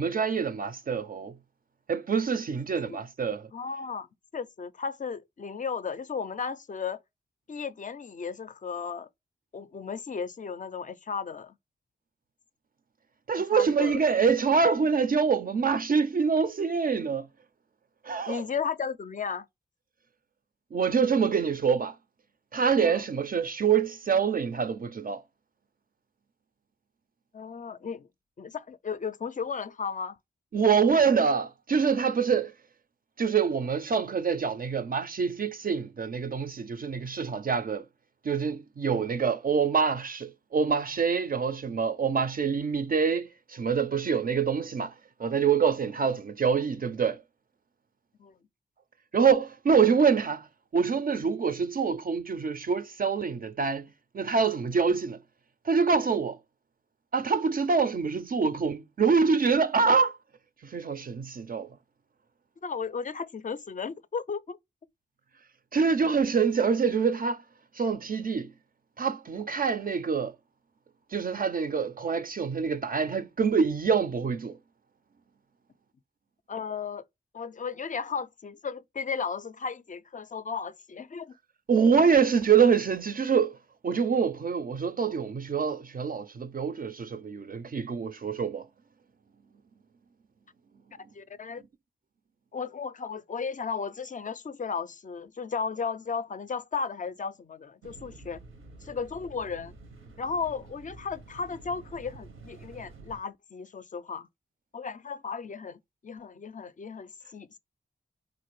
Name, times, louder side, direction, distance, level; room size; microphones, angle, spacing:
voice 1, 0.0-1.3 1.9-3.5 13.3-17.3 18.0-18.4 20.7-22.0 22.5-25.2 30.5-32.5 33.2-37.8 38.3-44.9 45.2-47.2 49.1-50.5 50.7-53.9 54.1-55.2 55.7-56.4 57.1-60.2 60.6-61.7 65.7-67.4 67.8-68.5 69.0-70.3 71.1-74.6 81.7-83.5 83.8-88.7, right 6 dB, 45° right, 0.4 m, -25 dB
voice 2, 3.5-4.1 4.3-7.0 7.5-9.1 9.5-11.6 13.4-14.0 18.3-19.5 22.8-23.1 27.3-28.1 28.4-30.2 48.2-48.3 62.6-64.6 76.5-77.0 77.3-81.3 91.1-91.6 92.5-98.4 98.8-99.7 100.2-104.3 104.7-107.6, left 5 dB, 40° left, 0.4 m, -35 dB
sound 1, 97.8-103.2, right 3 dB, 85° right, 0.7 m, -49 dB
3.8 x 2.5 x 3.0 m
cardioid pair, 45°, 21 cm